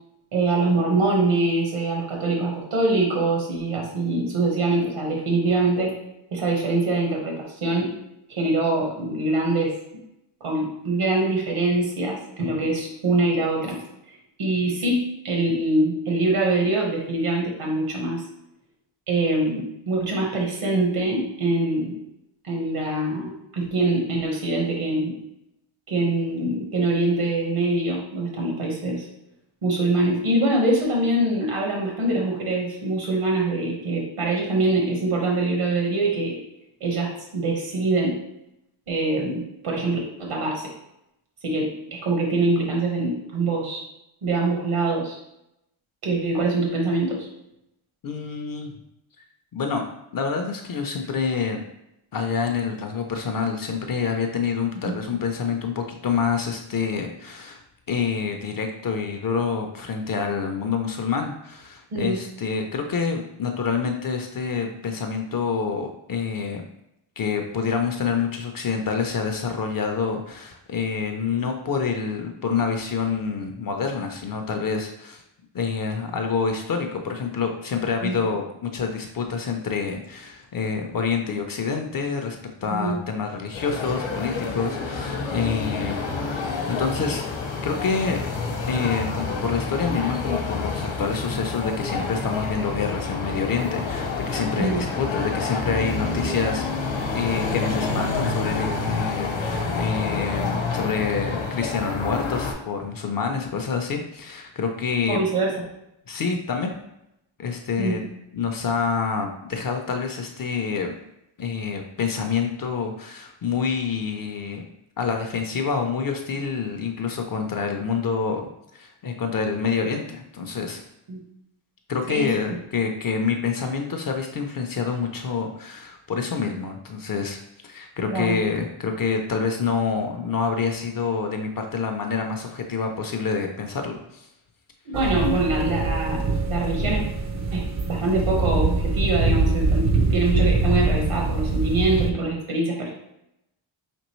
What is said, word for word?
eh, a los mormones, eh, a los católicos apostólicos y así sucesivamente. O sea, definitivamente esa diferencia de interpretación generó grandes, con grandes diferencias en lo que es una y la otra. Y sí, el, el libre albedrío definitivamente está mucho más, eh, mucho más presente en, en la, aquí en, en Occidente que en, que, en, que en Oriente Medio, donde están los países musulmanes. Y bueno, de eso también hablan bastante las mujeres musulmanas, de que para ellas también es importante el libre albedrío y que ellas deciden, eh, por ejemplo, no taparse. Así que es como que tiene implicancias en ambos de ambos lados. ¿Qué, ¿Cuáles son tus pensamientos? Mm, bueno, la verdad es que yo siempre, allá en el rasgo personal, siempre había tenido un- tal vez un pensamiento un poquito más, este, eh, directo y duro frente al mundo musulmán. Mm, Este, creo que naturalmente este pensamiento eh, que pudiéramos tener muchos occidentales se ha desarrollado eh, no por el, por una visión moderna, sino tal vez eh, algo histórico. Por ejemplo, siempre ha mm, habido muchas disputas entre eh, Oriente y Occidente respecto a mm, temas religiosos, políticos. eh, entonces, creo que eh, tanto por la historia misma como por los actuales sucesos de que siempre estamos viendo guerras en Medio Oriente, de que siempre hay mm, disputas, de que siempre hay noticias eh, que nos espantan sobre, eh, sobre cristianos muertos por musulmanes y cosas así. Creo o que viceversa. sí, también Mm, este, nos ha dejado tal vez este eh, pensamiento muy a la defensiva o muy hostil incluso contra el mundo, eh, contra el Medio Oriente. Entonces, creo sí, que, sí. que, que mi pensamiento se ha visto influenciado mucho por eso mismo. Entonces, creo Claro. que, creo que tal vez no, no habría sido de mi parte la manera más objetiva posible de pensarlo. Bueno, bueno, la, la, la religión es bastante poco objetiva, digamos, tiene mucho que está muy atravesada por los sentimientos y por las experiencias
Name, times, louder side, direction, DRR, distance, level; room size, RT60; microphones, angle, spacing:
voice 1, 0.3-5.9 6.3-7.9 8.3-9.8 10.4-13.8 14.4-18.2 19.1-22.0 22.4-25.1 25.9-29.0 29.6-36.4 36.8-38.2 38.9-40.6 41.4-43.8 44.2-45.2 46.0-47.3 54.8-54.9 61.9-62.2 78.0-78.2 82.7-83.0 94.5-94.8 105.1-105.6 107.8-108.1 121.1-121.2 122.1-122.6 128.1-128.4 134.8-136.2 136.5-137.0 137.5-142.9, right 2 dB, 80° right, -1 dB, 1.3 m, -24 dB
voice 2, 48.0-48.8 49.5-49.8 50.1-51.6 52.1-57.6 57.9-66.6 67.2-75.2 75.5-78.4 78.7-86.0 86.7-87.2 87.6-88.2 88.7-105.2 106.1-106.7 107.4-108.0 108.3-111.0 111.4-114.6 115.0-120.8 121.9-134.3, left 5 dB, 45° left, 4 dB, 0.4 m, -27 dB
sound 1, 83.5-102.5, left 4 dB, 65° left, 0.9 m, -28 dB
sound 2, 134.9-142.1, right 3 dB, 40° right, 0.4 m, -23 dB
5.2 x 2.9 x 3.0 m, 0.83 s
wide cardioid pair, 180°, 50 cm